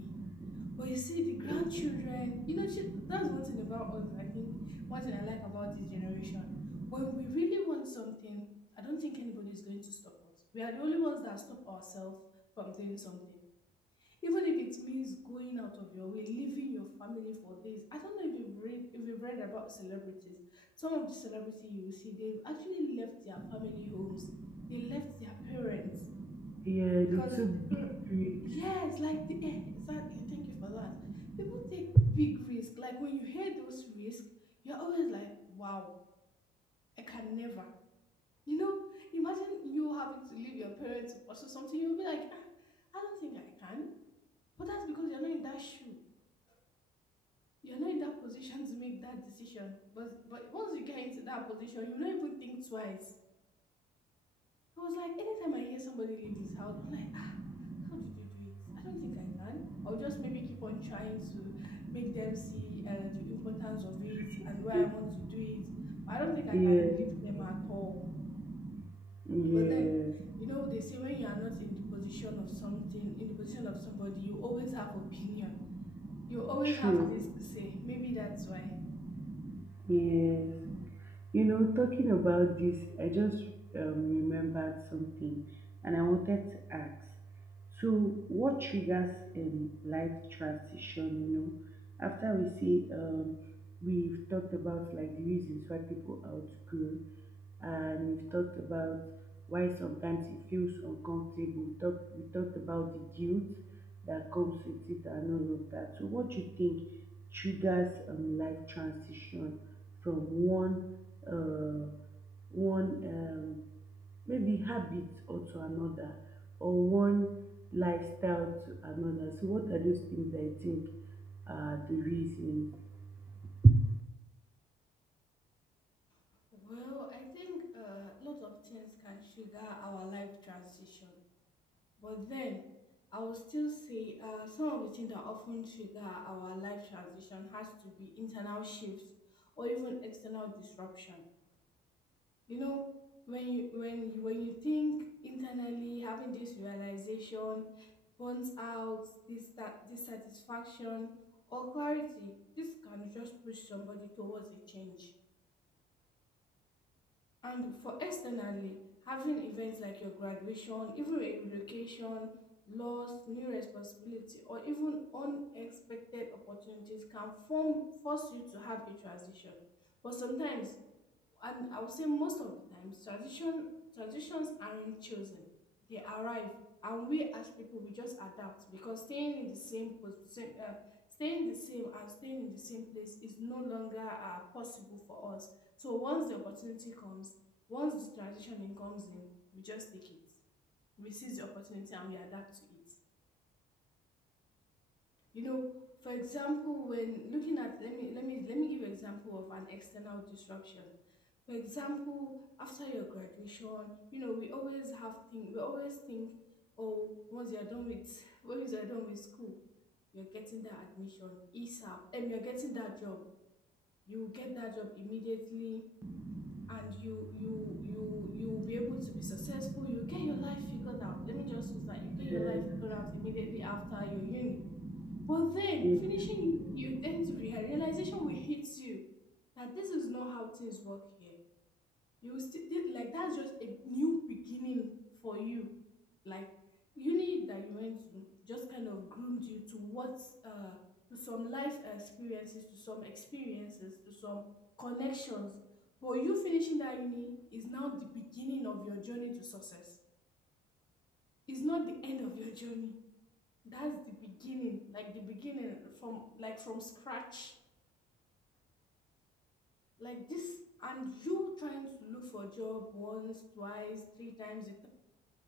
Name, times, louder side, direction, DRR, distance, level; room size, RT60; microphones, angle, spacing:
voice 1, 0.0-0.9 1.5-7.2 23.4-25.0 25.4-28.7 29.1-32.2 56.2-58.2 58.5-68.9 69.2-70.8 71.1-87.4 87.7-93.5 93.8-97.0 97.6-99.0 99.5-107.0 107.3-109.8 110.0-110.8 111.2-111.9 112.5-113.6 114.3-117.3 117.7-123.9 216.0-216.8 217.4-225.4 225.8-228.5, right 2 dB, 15° right, 3 dB, 0.5 m, -36 dB
voice 2, 0.8-6.5 6.9-8.4 8.8-12.1 12.6-13.4 14.0-24.2 24.7-25.9 27.1-27.4 27.7-27.9 28.4-29.6 29.9-30.9 31.4-31.8 32.2-34.2 34.6-35.9 37.1-37.7 38.5-42.5 42.9-43.8 44.6-46.0 47.6-53.0 54.8-57.4 57.9-58.5 58.8-59.6 59.8-65.6 66.1-67.9 69.5-69.9 70.4-75.5 76.3-77.2 77.5-78.7 126.5-131.2 132.0-132.6 133.1-139.0 139.6-141.2 142.5-142.8 143.3-145.0 145.2-147.9 148.2-149.0 149.3-151.1 151.5-155.1 157.4-158.8 159.0-162.3 162.7-167.8 168.0-169.6 170.0-170.7 171.4-173.6 173.9-175.5 175.9-176.5 176.8-180.7 181.2-185.5 185.8-187.3 187.7-189.2 189.5-190.2 191.0-192.8 195.3-195.6 196.0-200.9 201.5-202.3 202.6-206.3 206.8-209.5 210.1-213.2 214.1-215.8 216.7-224.6 225.3-229.0 229.6-231.3 232.2-234.9 235.2-235.7 236.2-236.4 236.9-240.8 241.1-244.4 244.8-245.5 246.0-249.9 251.5-252.9 253.7-257.5 260.0-264.9, left 1 dB, 25° left, 1 dB, 1.5 m, -40 dB
9.3 x 4.5 x 3.4 m, 0.96 s
cardioid pair, 125°, 17 cm